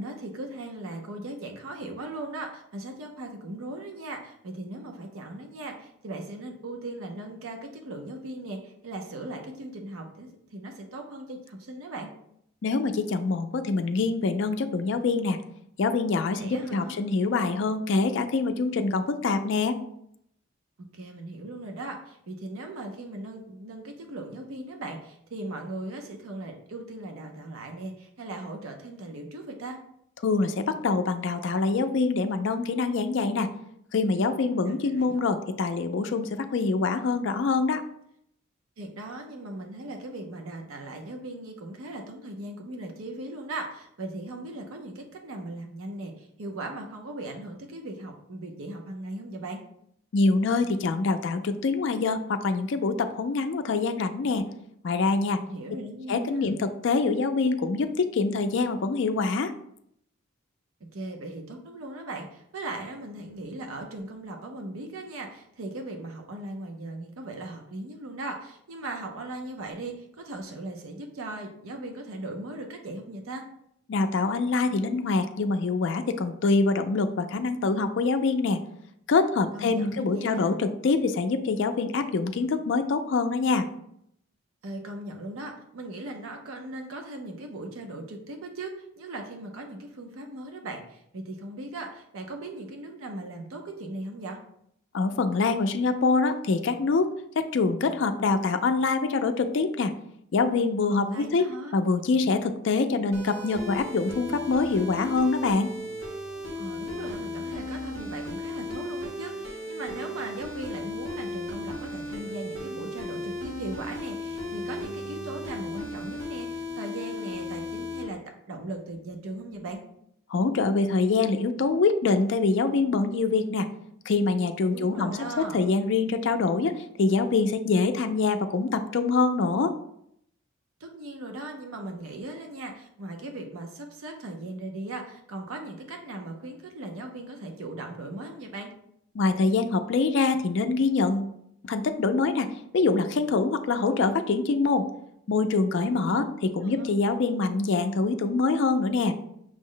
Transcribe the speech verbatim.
Đó thì cứ than là cô giáo dạy khó hiểu quá luôn đó, mà sách giáo khoa thì cũng rối đó nha. Vậy thì nếu mà phải chọn đó nha, thì bạn sẽ nên ưu tiên là nâng cao cái chất lượng giáo viên nè, hay là sửa lại cái chương trình học thì thì nó sẽ tốt hơn cho học sinh đó bạn. Nếu mà chỉ chọn một á, thì mình nghiêng về nâng chất lượng giáo viên nè. Giáo viên giỏi sẽ Vậy giúp á cho hả? học sinh hiểu bài hơn, kể cả khi mà chương trình còn phức tạp nè. OK, mình hiểu luôn rồi đó. Vậy thì nếu mà khi mà nâng nâng cái chất lượng giáo viên đó bạn, thì mọi người á sẽ thường là ưu tiên là đào tạo lại nè, hay là hỗ trợ thêm tài liệu trước vậy ta? Thường là sẽ bắt đầu bằng đào tạo lại giáo viên để mà nâng kỹ năng giảng dạy nè. Khi mà giáo viên vững Đào chuyên tạo môn rồi thì tài liệu bổ sung sẽ phát huy hiệu quả hơn, rõ hơn đó. Thiệt đó, nhưng mà mình thấy là cái việc mà đào tạo lại giáo viên nghe cũng khá là tốn thời gian cũng như là chi phí luôn đó. Vậy thì không biết là có những cái cách nào mà làm nhanh nè, hiệu quả mà không có bị ảnh hưởng tới cái việc học việc dạy học hàng ngày không vậy bạn? Nhiều nơi thì chọn đào tạo trực tuyến ngoài giờ hoặc là những cái buổi tập huấn ngắn vào thời gian rảnh nè. Ngoài ra nha, Mình hiểu thì rồi đó chia sẻ kinh nghiệm nha. thực tế giữa giáo viên cũng giúp tiết kiệm thời gian và vẫn hiệu quả. OK, vậy thì tốt lắm luôn đó bạn. Với lại á, mình thì nghĩ là ở trường công lập á, mình biết á nha, thì cái việc mà học online ngoài giờ nghe có vẻ là hợp lý nhất luôn đó. Nhưng mà học online như vậy đi, có thật sự là sẽ giúp cho giáo viên có thể đổi mới được cách dạy không vậy ta? Đào tạo online thì linh hoạt nhưng mà hiệu quả thì còn tùy vào động lực và khả năng tự học của giáo viên nè. Kết hợp Công thêm những nhận cái đó buổi trao đổi nha. trực tiếp thì sẽ giúp cho giáo viên áp dụng kiến thức mới tốt hơn đó nha. Ê, công nhận luôn đó. Mình nghĩ là nó có nên có thêm những cái buổi trao đổi trực tiếp á chứ, nhất là khi mà có những cái phương pháp mới đó bạn. Vậy thì không biết á, bạn có biết những cái nước nào mà làm tốt cái chuyện này không vậy? Ở Phần Lan và Singapore đó thì các nước, các trường kết hợp đào tạo online với trao đổi trực tiếp nè. Giáo viên vừa học lý Online đó thuyết hả? mà vừa chia sẻ thực tế cho nên cập nhật và áp dụng phương pháp mới hiệu quả hơn đó bạn. Ờ, đúng rồi, mình cảm thấy là có thêm như vậy cũng khá là tốt luôn đó chứ. Nhưng mà nếu mà giáo viên lại muốn là trường công lập có thể tham gia những cái buổi trao đổi trực tiếp hiệu quả nè, thì có những cái yếu tố nào mà quan trọng nhất nè? Thời gian nè, tài chính hay là tạo động lực từ nhà trường không vậy bạn? Hỗ trợ về thời gian là yếu tố quyết định tại vì giáo viên bận nhiều việc nè. Khi mà nhà trường chủ Đúng rồi động sắp xếp thời đó. gian riêng cho trao đổi á, thì giáo viên sẽ dễ tham gia và cũng tập trung hơn nữa. Tất nhiên rồi đó, nhưng mà mình nghĩ á đó nha, ngoài cái việc mà sắp xếp thời gian ra đi á, còn có những cái cách nào mà khuyến khích là giáo viên có thể chủ động đổi mới hông vậy bạn? Ngoài thời gian hợp lý ra thì nên ghi nhận thành tích đổi mới nè, ví dụ là khen thưởng hoặc là hỗ trợ phát triển chuyên môn. Môi trường cởi mở thì cũng giúp cho giáo viên mạnh dạn thử ý tưởng mới hơn nữa nè.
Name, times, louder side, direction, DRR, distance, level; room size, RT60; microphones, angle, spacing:
voice 1, 0.0-12.1 16.4-17.0 20.8-29.8 34.6-35.2 38.8-49.6 55.4-56.5 60.9-73.4 79.5-80.6 84.6-94.4 100.9-101.8 106.5-118.2 118.5-119.8 124.7-125.6 130.8-138.7 146.1-146.2 146.6-147.0, right 2 dB, 80° right, 3 dB, 0.6 m, -38 dB
voice 2, 12.6-15.4 15.8-19.8 30.2-33.5 33.9-37.8 50.1-54.4 54.8-55.4 56.1-59.5 73.9-78.6 79.1-83.7 94.9-97.1 97.4-99.9 100.3-101.4 101.7-105.7 120.3-123.7 124.1-129.7 139.1-141.3 141.7-144.9 145.3-146.3 146.5-149.1, left 4 dB, 60° left, 8 dB, 0.4 m, -25 dB
sound 1, 103.1-118.0, left 2 dB, 60° right, 1.3 m, -36 dB
6.1 x 2.1 x 3.8 m, 0.72 s
head